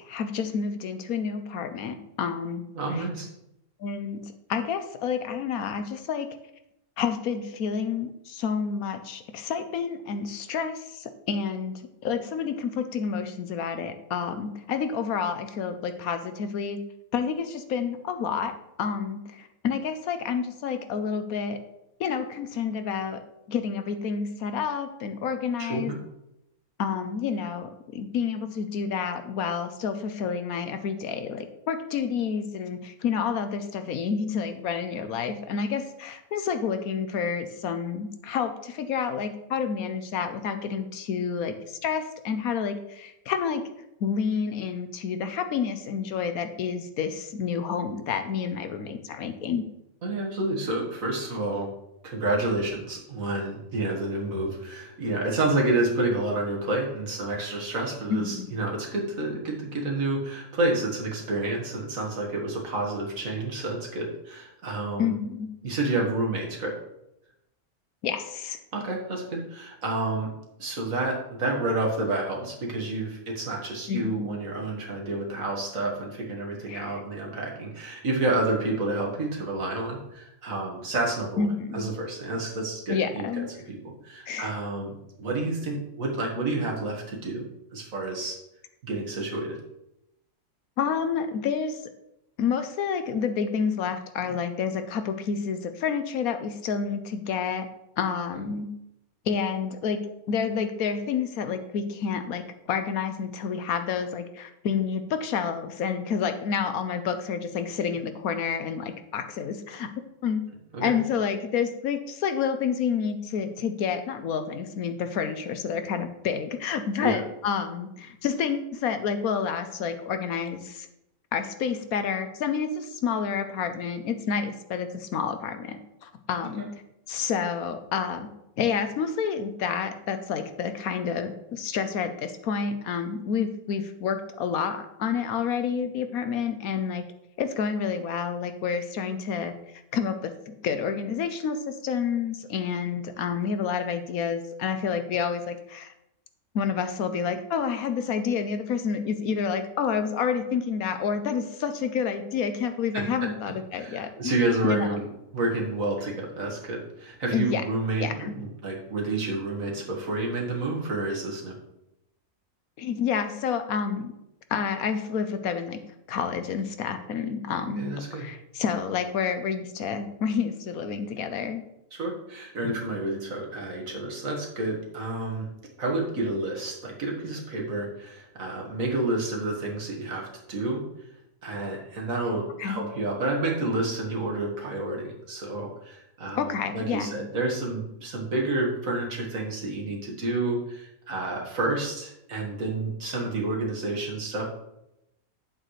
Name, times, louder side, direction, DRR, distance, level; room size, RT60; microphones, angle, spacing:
voice 1, 0.0-2.6 3.0-3.1 3.8-6.3 7.0-16.8 17.1-18.5 18.8-21.6 22.0-23.2 23.5-26.0 26.8-43.7 44.0-49.6 58.1-58.5 65.0-65.5 68.0-68.6 73.9-74.3 76.7-77.0 81.4-81.9 82.9-83.5 84.3-84.5 90.8-91.8 92.4-97.7 98.0-98.7 99.3-100.0 100.3-102.4 102.7-109.9 110.2-110.5 110.8-120.9 121.3-126.7 127.1-128.3 128.6-137.0 137.4-139.5 139.9-145.9 146.5-154.3 154.6-155.0 157.3-157.6 158.0-158.3 162.8-164.1 164.5-165.8 166.1-167.9 168.1-171.6 172.6-172.7 182.6-182.8 186.4-187.2, left 6 dB, 75° left, 9 dB, 1.2 m, -29 dB
voice 2, 2.8-3.3 25.6-25.9 50.0-51.7 52.0-65.1 65.6-66.7 68.7-70.3 70.6-81.4 81.7-83.8 84.0-87.4 87.7-88.4 88.8-89.6 98.3-98.4 110.7-111.0 117.0-117.2 126.4-126.7 152.9-153.0 153.8-155.0 155.3-161.5 167.8-168.3 171.9-175.5 175.8-180.8 181.4-194.5, right 2 dB, 65° right, -1 dB, 2.0 m, -29 dB
9.0 x 7.5 x 3.2 m, 0.85 s
omnidirectional pair, 1.5 m